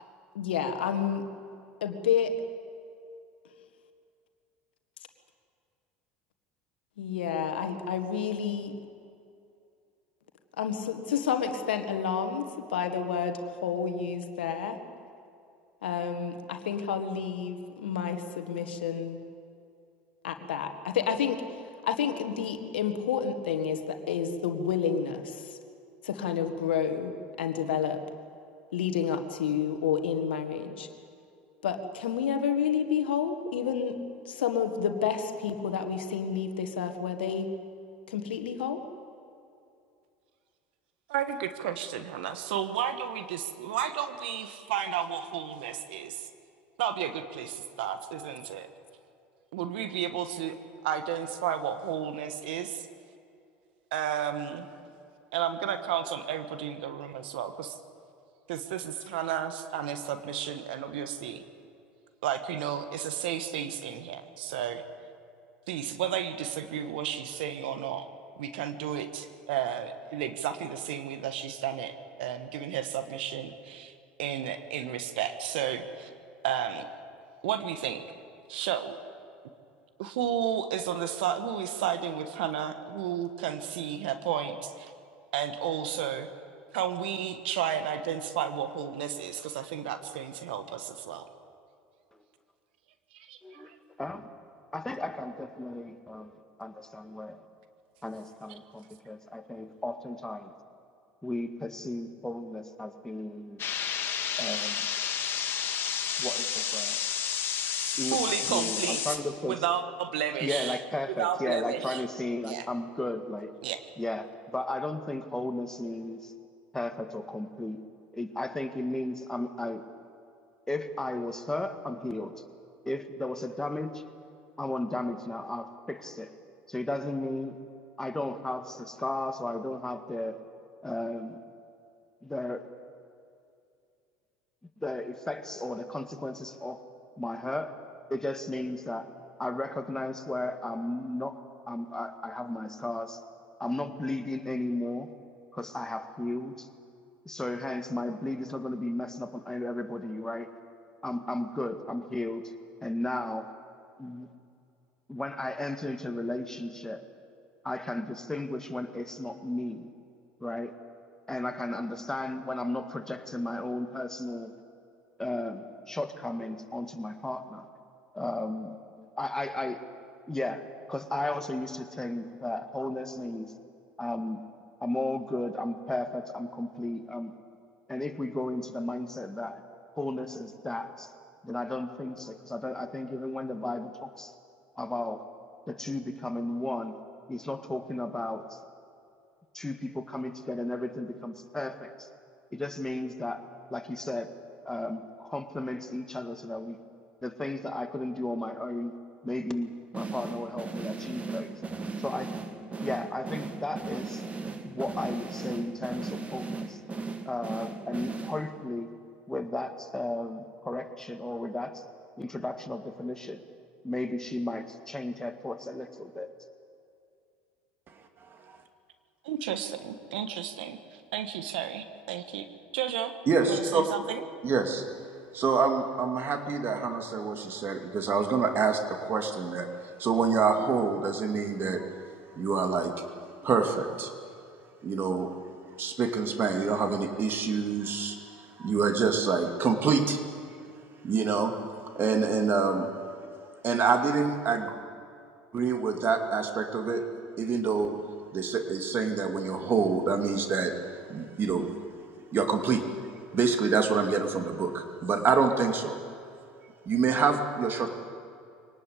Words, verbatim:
yeah, I'm a bit, yeah, I, I really, I'm to some extent alarmed by the word whole used there. Um, I think I'll leave my submission at that. I think I think I think the important thing is that is the willingness to kind of grow and develop leading up to or in marriage. But can we ever really be whole? Even some of the best people that we've seen leave this earth, were they completely whole? Very good question, Hannah. So why don't we dis- why don't we find out what wholeness is? That'll be a good place to start, isn't it? Would we be able to identify what wholeness is? Um, and I'm going to count on everybody in the room as well, because because this is Hannah's and his submission, and obviously, like, you know, it's a safe space in here. So please, whether you disagree with what she's saying or not, we can do it uh, in exactly the same way that she's done it, um, giving her submission in in respect. So um, what do we think? Shall, who is on the side, who is siding with Hannah, who can see her point, and also can we try and identify what wholeness is, because I think that's going to help us as well. Um, I think I can definitely um, understand where Hannah is coming from, because I think oftentimes we perceive wholeness as being um, what is the word? Fully complete, I'm trying to put, without blemish. Yeah, like perfect. Without yeah, blemish. Like trying to see, like, yeah, I'm good. Like, yeah. yeah. But I don't think wholeness means perfect or complete. It, I think it means I'm, I, if I was hurt, I'm healed. If there was a damage, I'm on damage now. I've fixed it. So it doesn't mean I don't have the scars, or I don't have the um, the the effects or the consequences of my hurt. It just means that I recognize where I'm not, I'm, I, I have my scars. I'm not bleeding anymore because I have healed. So hence my bleed is not going to be messing up on everybody, right? I'm, I'm good, I'm healed. And now when I enter into a relationship, I can distinguish when it's not me, right? And I can understand when I'm not projecting my own personal uh, shortcomings onto my partner. Um, I, I, I, yeah, because I also used to think that wholeness means um, I'm all good, I'm perfect, I'm complete. Um, and if we go into the mindset that wholeness is that, then I don't think so. Because I don't. I think even when the Bible talks about the two becoming one, it's not talking about two people coming together and everything becomes perfect. It just means that, like you said, um, complement each other, so that we, the things that I couldn't do on my own, maybe my partner will help me achieve those. So I, yeah, I think that is what I would say in terms of wholeness. Uh, and hopefully with that um, correction, or with that introduction of definition, maybe she might change her thoughts a little bit. Interesting, interesting. Thank you, Terry. Thank you. Jojo, yes, you want to so, say something? Yes. So I'm I'm happy that Hannah said what she said, because I was going to ask the question that, so when you're whole, does it mean that you are like perfect? You know, spick and span, you don't have any issues, you are just like complete, you know? And and um and I didn't agree with that aspect of it, even though they say, it's saying that when you're whole, that means that, you know, you're complete. Basically, that's what I'm getting from the book. But I don't think so. You may have your short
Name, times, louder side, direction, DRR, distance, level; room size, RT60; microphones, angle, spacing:
voice 1, 0.3-1.2 1.8-2.3 7.0-8.7 10.6-14.8 15.8-19.2 20.2-21.4 21.8-25.6 26.0-27.1 27.4-28.0 28.7-30.9 31.6-34.0 34.2-37.5 38.1-38.8, left 8 dB, 85° left, 8 dB, 1.6 m, -30 dB
voice 2, 41.1-46.3 46.8-48.7 49.5-50.6 50.8-52.9 53.9-54.7 55.3-57.8 58.5-61.4 62.2-64.8 65.7-68.1 68.4-73.9 74.2-76.1 76.4-76.9 77.4-78.0 78.5-79.0 80.0-84.9 85.3-86.3 86.7-91.2 93.1-93.7 107.7-109.0 109.4-110.8 111.2-112.0 112.5-112.6 113.6-113.8 219.2-222.5 222.7-223.1 223.4-224.2, right 10 dB, 75° right, 10 dB, 1.4 m, -32 dB
voice 3, 94.0-94.3 94.7-97.4 98.0-100.5 101.2-103.6 104.4-104.9 106.2-107.0 108.0-108.2 108.4-109.6 110.4-113.5 114.0-116.3 116.7-117.8 118.1-119.8 120.7-122.3 122.8-124.0 124.6-126.3 126.7-127.6 128.0-130.4 130.8-131.4 132.2-132.6 134.8-136.8 137.2-137.7 138.1-139.1 139.4-141.4 141.7-143.2 143.6-145.1 145.5-146.7 147.3-150.5 151.0-152.4 152.8-153.5 154.0-154.3 155.1-157.0 157.6-159.9 160.4-160.7 161.3-164.5 165.2-167.7 168.1-169.8 170.3-173.5 174.0-174.4 174.8-177.3 177.9-179.6 179.9-181.1 181.4-184.3 184.8-185.2 185.7-187.0 187.3-188.6 189.5-192.1 192.5-193.4 193.7-194.3 194.6-196.8 197.2-198.9 199.2-201.5 202.0-202.3 202.8-204.2 204.6-206.8 207.3-208.9 209.3-211.8 212.2-213.4 213.8-216.3, left 1 dB, 10° left, 7 dB, 2.0 m, -34 dB
sound 1, 103.6-109.2, left 8 dB, 45° left, 2.2 m, -31 dB
sound 2, 199.9-208.7, right 4 dB, 25° right, 1.8 m, -37 dB
voice 4, 223.3-223.8 224.4-224.8 225.3-229.7 230.0-231.8 232.3-232.9 233.4-234.1 234.8-235.3 235.8-240.2 241.0-241.5 242.0-242.9 243.6-244.7 245.5-247.0 247.4-247.9 248.3-250.7 251.1-251.7 252.3-252.8 253.3-255.9 256.9-257.9, right 5 dB, 40° right, 5 dB, 2.7 m, -26 dB
23.5 x 19.0 x 8.3 m, 2.5 s
hypercardioid pair, 75°, 6 cm